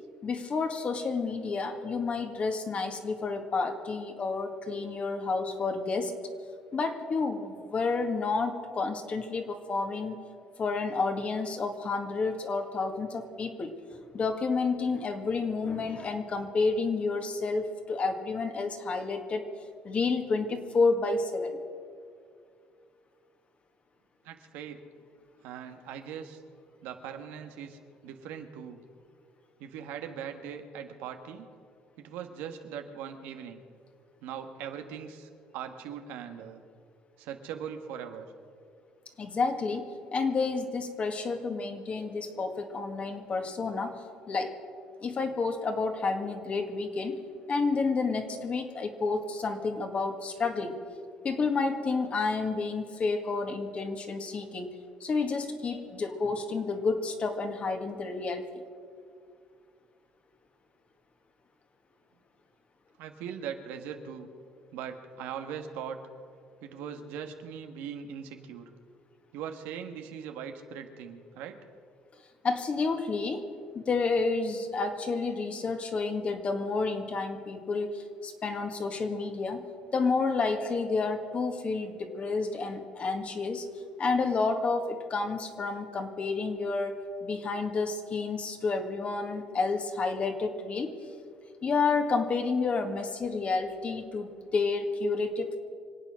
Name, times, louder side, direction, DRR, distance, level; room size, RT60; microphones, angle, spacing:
voice 1, 0.2-6.1 6.7-10.2 10.6-19.5 19.8-21.6 39.2-44.0 44.3-44.5 45.0-47.2 47.5-50.8 51.2-54.7 55.0-58.5 72.4-73.5 73.7-79.6 79.9-83.7 84.0-90.9 91.6-95.6, left 4 dB, 40° left, 6 dB, 1.9 m, -30 dB
voice 2, 24.2-24.8 25.4-26.4 26.8-28.8 29.6-31.5 32.0-33.6 34.2-36.6 37.2-38.3 63.0-64.3 64.7-66.0 66.6-68.7 69.3-71.6, right 8 dB, 85° right, 6 dB, 1.4 m, -40 dB
25.5 x 8.6 x 6.3 m, 2.3 s
cardioid pair, 90°, 3 cm